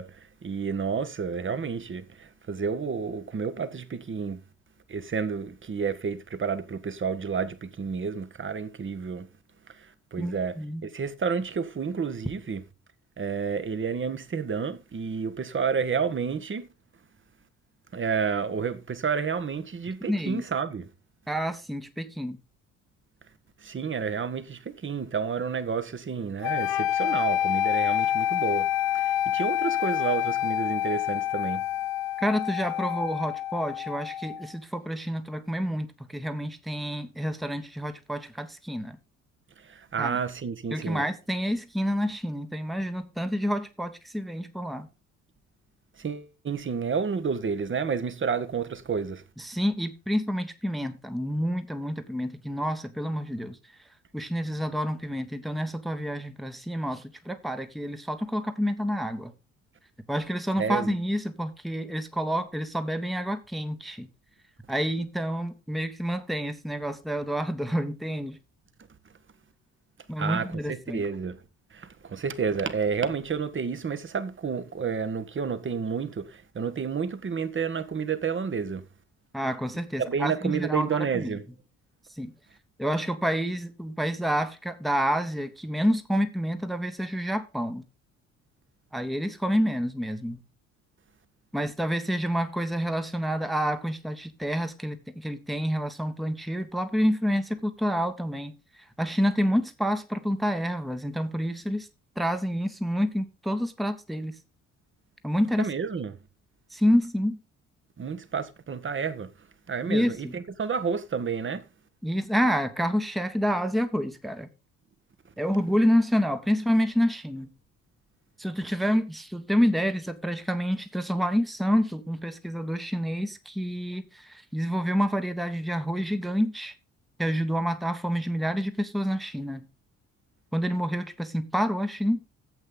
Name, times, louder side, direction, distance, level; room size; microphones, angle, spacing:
voice 1, 0.0-4.4 4.9-9.3 9.7-12.6 13.2-16.7 17.9-20.9 23.6-28.7 28.9-31.6 39.6-41.0 46.0-49.2 60.6-60.9 70.2-71.4 71.7-78.8 80.1-81.4 105.6-106.2 108.0-109.3 109.7-111.6, right 6 dB, 30° right, 1.4 m, -30 dB
voice 2, 10.2-10.8 20.1-20.4 21.3-22.4 32.2-39.0 40.0-40.2 40.7-44.9 49.4-53.6 54.1-59.3 60.1-64.1 64.7-68.4 70.1-71.0 79.3-81.4 82.2-82.3 82.8-87.8 88.9-90.4 91.5-98.5 99.0-101.9 102.2-104.3 105.2-105.7 106.7-107.4 109.9-110.4 112.0-114.5 115.4-117.5 118.4-126.7 127.2-129.6 130.5-132.2, equal, ahead, 1.2 m, -28 dB
sound 1, 26.4-34.5, left 12 dB, 55° left, 0.9 m, -27 dB
12.0 x 8.0 x 3.9 m
figure-of-eight pair, 50°, 40 cm